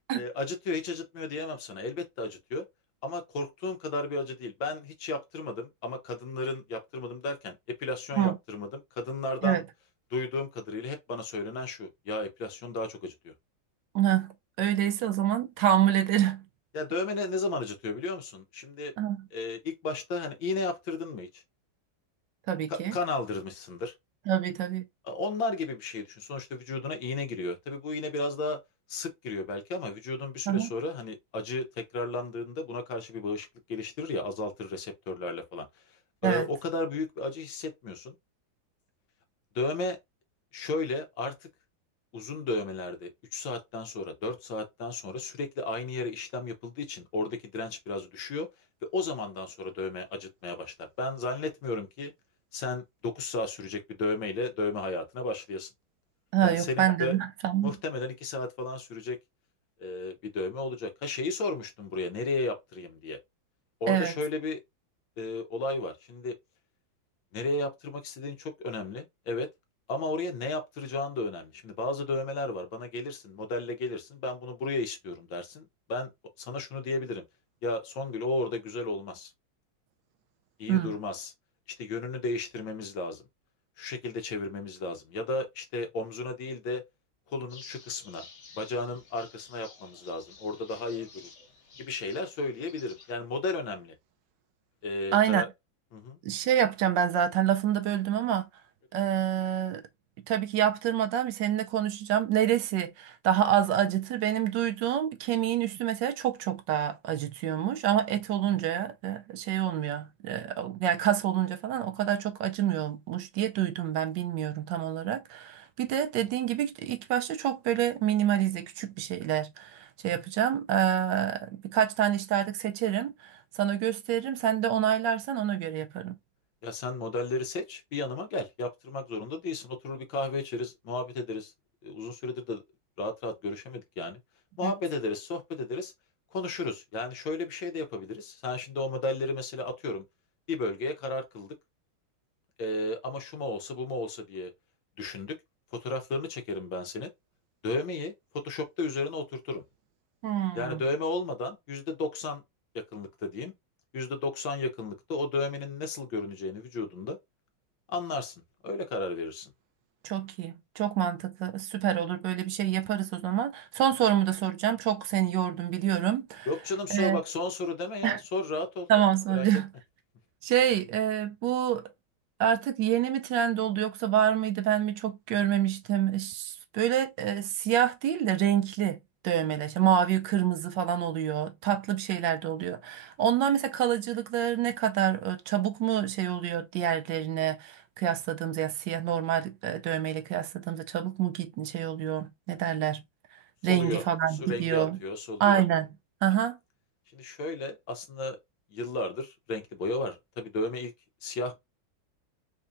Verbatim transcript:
Eee, acıtıyor, hiç acıtmıyor diyemem sana. Elbette acıtıyor ama korktuğum kadar bir acı değil. Ben hiç yaptırmadım ama kadınların yaptırmadım derken epilasyon Hı. yaptırmadım. Kadınlardan Evet. duyduğum kadarıyla hep bana söylenen şu: "Ya, epilasyon daha çok acıtıyor." Heh, öyleyse o zaman tahammül ederim. Ya, dövme ne ne zaman acıtıyor biliyor musun? Şimdi, Hıı. eee, ilk başta, hani, iğne yaptırdın mı hiç? Tabii Ka ki. kan aldırmışsındır. Tabii, tabii. A onlar gibi bir şey düşün. Sonuçta vücuduna iğne giriyor. Tabii bu iğne biraz daha sık giriyor belki ama vücudun bir Hı süre hı. sonra, hani, acı tekrarlandığında buna karşı bir bağışıklık geliştirir ya, azaltır reseptörlerle falan. Eee, o Evet. kadar büyük bir acı hissetmiyorsun. Dövme şöyle, artık uzun dövmelerde üç saatten sonra, dört saatten sonra sürekli aynı yere işlem yapıldığı için oradaki direnç biraz düşüyor ve o zamandan sonra dövme acıtmaya başlar. Ben zannetmiyorum ki sen dokuz saat sürecek bir dövmeyle dövme hayatına başlayasın. Ha, Yani yok ben seninki de de sanmam. muhtemelen iki saat falan sürecek, eee, bir dövme olacak. Ha, şeyi sormuştun buraya, nereye yaptırayım diye. Orada Evet. şöyle bir, eee, olay var. Şimdi nereye yaptırmak istediğin çok önemli, evet, ama oraya ne yaptıracağın da önemli. Şimdi bazı dövmeler var, bana gelirsin, modelle gelirsin, "Ben bunu buraya istiyorum." dersin. Ben o sana şunu diyebilirim: "Ya Songül, o orada güzel olmaz, iyi Hımm. durmaz, işte, yönünü değiştirmemiz lazım, şu şekilde çevirmemiz lazım ya da, işte, omzuna değil de kolunun şu kısmına, bacağının arkasına yapmamız lazım, orada daha iyi durur." gibi şeyler söyleyebilirim. Yani model önemli. Eee, Aynen. kara Hı hı. Şey yapacağım ben zaten, lafını da böldüm ama, eee, tabii ki yaptırmadan bir seninle konuşacağım. Neresi daha az acıtır? Benim duyduğum kemiğin üstü mesela çok çok daha acıtıyormuş ama et olunca, eee, şey olmuyor, eee, yani kas olunca falan o kadar çok acımıyormuş diye duydum ben, bilmiyorum tam olarak. Bir de dediğin gibi ilk başta çok böyle minimalize, küçük bir şeyler şey yapacağım. Eee, birkaç tane işte artık seçerim. Sana gösteririm. Sen de onaylarsan ona göre yaparım. Ya, sen modelleri seç, bir yanıma gel. Yaptırmak zorunda değilsin. Oturur bir kahve içeriz, muhabbet ederiz. Eee, uzun süredir de rahat rahat görüşemedik yani. Muhabbet Evet. ederiz, sohbet ederiz, konuşuruz. Yani, şöyle bir şey de yapabiliriz. Sen şimdi o modelleri mesela atıyorum, bir bölgeye karar kıldık, eee, ama şu mu olsa, bu mu olsa diye düşündük. Fotoğraflarını çekerim ben senin. Dövmeyi Photoshop'ta üzerine oturturum. Yani Hımm. dövme olmadan yüzde doksan yakınlıkta diyeyim, yüzde doksan yakınlıkta o dövmenin nasıl görüneceğini vücudunda anlarsın. Öyle karar verirsin. Çok iyi. Çok mantıklı. Süper olur. Böyle bir şey yaparız o zaman. Son sorumu da soracağım. Çok seni yordum biliyorum. Yok canım, sor Eee, bak, son soru deme ya. Sor, rahat ol. tamam Merak soracağım. etme. Şey, eee, bu artık yeni mi trend oldu yoksa var mıydı, ben mi çok görmemiştim? Ş böyle, eee, siyah değil de renkli dövmeler, işte mavi, kırmızı falan oluyor. Tatlı bir şeyler de oluyor. Ondan mesela kalıcılıkları ne kadar, ııı, çabuk mu şey oluyor diğerlerine kıyasladığımızda ya siyah normal, eee, dövmeyle kıyasladığımızda çabuk mu git şey oluyor, ne derler, rengi Soluyor. falan Su rengi gidiyor. atıyor, soluyor. Aynen. Hı hı. Şimdi şöyle, aslında yıllardır renkli boya var. Tabii dövme ilk siyah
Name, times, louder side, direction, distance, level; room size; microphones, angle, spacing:
voice 1, 0.1-2.7 3.0-9.6 10.1-13.3 16.7-18.9 19.3-21.4 22.7-23.9 25.0-28.6 28.9-35.7 36.2-38.1 39.5-40.0 40.5-41.4 42.1-48.5 48.8-52.1 52.5-55.7 56.4-57.2 57.6-59.2 59.8-63.2 63.8-64.6 65.2-66.4 67.3-69.5 69.9-76.1 76.4-77.2 77.6-79.3 80.6-81.3 81.8-83.2 83.8-86.8 87.3-88.3 88.5-91.3 91.8-93.9 94.8-95.5 95.9-96.2 126.6-131.5 131.8-132.6 133.0-134.2 134.6-135.9 136.3-140.0 140.5-141.6 142.6-144.5 145.0-145.4 145.7-147.1 147.6-149.6 150.5-152.4 152.7-153.5 153.9-157.2 157.9-158.3 158.6-159.5 166.5-168.9 169.3-169.5 193.7-194.0 194.4-195.6 197.1-198.4 198.7-200.9 201.2-201.6, left 2 dB, 75° left, 1.6 m, -33 dB
voice 2, 13.9-16.4 19.0-19.3 22.5-23.0 24.3-24.8 30.5-30.7 36.2-36.5 56.3-57.8 63.9-64.1 80.7-80.9 95.1-95.4 96.2-98.5 98.9-99.8 100.3-126.1 134.6-134.7 150.2-150.8 160.0-166.5 166.9-167.2 168.0-168.2 168.9-169.7 170.4-171.9 172.4-179.0 179.2-193.0 193.6-195.0 195.4-195.9 196.2-196.6, right 10 dB, 75° right, 1.1 m, -27 dB
sound 1, 87.5-93.1, left 5 dB, 60° left, 1.6 m, -52 dB
4.3 x 2.7 x 2.5 m
omnidirectional pair, 2.1 m